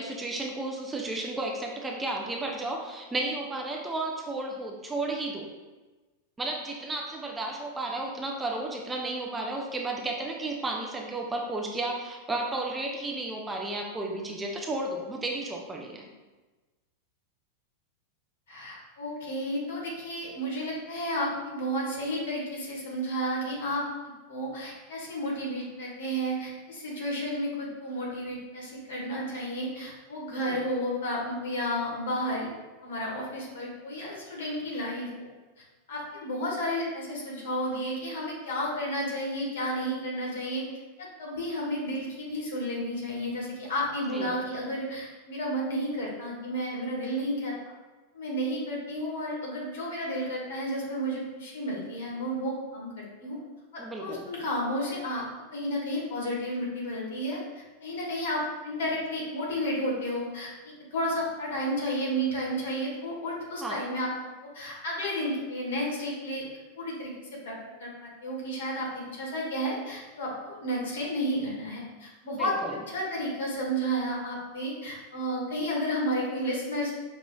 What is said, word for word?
Situation को उस situation को एक्सेप्ट करके आगे बढ़ जाओ। नहीं हो पा रहा है तो आप छोड़ हो छोड़ ही दो। मतलब जितना आपसे बर्दाश्त हो पा रहा है उतना करो, जितना नहीं हो पा रहा है उसके बाद कहते हैं ना कि पानी सर के ऊपर पहुँच गया, अ, टॉलरेट ही नहीं हो पा रही है आप कोई भी चीज़ें, तो छोड़ दो, भतेरी चौक पड़ी है। ओके, तो देखिए मुझे लगता है आपने बहुत सही तरीके से समझाया कि आप खुद को कैसे मोटिवेट करते हैं, इस सिचुएशन में खुद को मोटिवेट कैसे करना चाहिए। वो घर जी। हो बा- या बाहर हमारा ऑफिस वर्क हो या स्टूडेंट की लाइफ हो, आपने बहुत सारे ऐसे सुझाव दिए कि हमें क्या करना चाहिए, क्या नहीं करना चाहिए, या कभी हमें दिल की भी सुन लेनी चाहिए। जैसे कि आपने जी। बोला कि अगर मेरा मन नहीं करता, कि मैं मेरा दिल नहीं कहता, तो मैं नहीं करती हूँ, और अगर जो मेरा दिल करता है, जिसमें मुझे खुशी मिलती है, मैं वो काम करती हूँ। और उस बिल्कुल। उन कामों से आपको कहीं न कहीं पॉज़िटिविटी मिलती है। कहीं न कहीं आप इनडायरेक्टली मोटिवेट होते हो कि थोड़ा-सा अपना टाइम चाहिए, मी टाइम चाहिए, तो और उस हाँ। टाइम में आप खुद को अगले दिन के लिए, नेक्स्ट डे के लिए पूरी तरीके से प्रेपर कर पाते हो कि शायद आपने कुछ ऐसा किया है जो आपको नेक्स्ट डे नहीं करना है। बहुत बिल्कुल। अच्छा तरीका समझाया आपने। अ, कहीं अगर हमारे कोई लिसनर्स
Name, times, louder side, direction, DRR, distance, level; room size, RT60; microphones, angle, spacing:
voice 1, 0.0-5.5 6.4-16.0 30.3-30.6 44.1-44.3 53.8-54.3 63.6-63.8 72.3-72.8, right 2 dB, 10° right, 0 dB, 0.5 m, -33 dB
voice 2, 18.5-32.5 32.8-35.3 35.9-40.7 41.0-47.5 48.1-53.4 53.7-55.2 55.5-60.5 60.9-64.1 64.4-66.4 66.8-72.5 72.9-76.9, equal, 60° left, -3 dB, 1.2 m, -32 dB
5.3 x 3.0 x 2.3 m, 1.2 s
figure-of-eight pair, 90°, 0 cm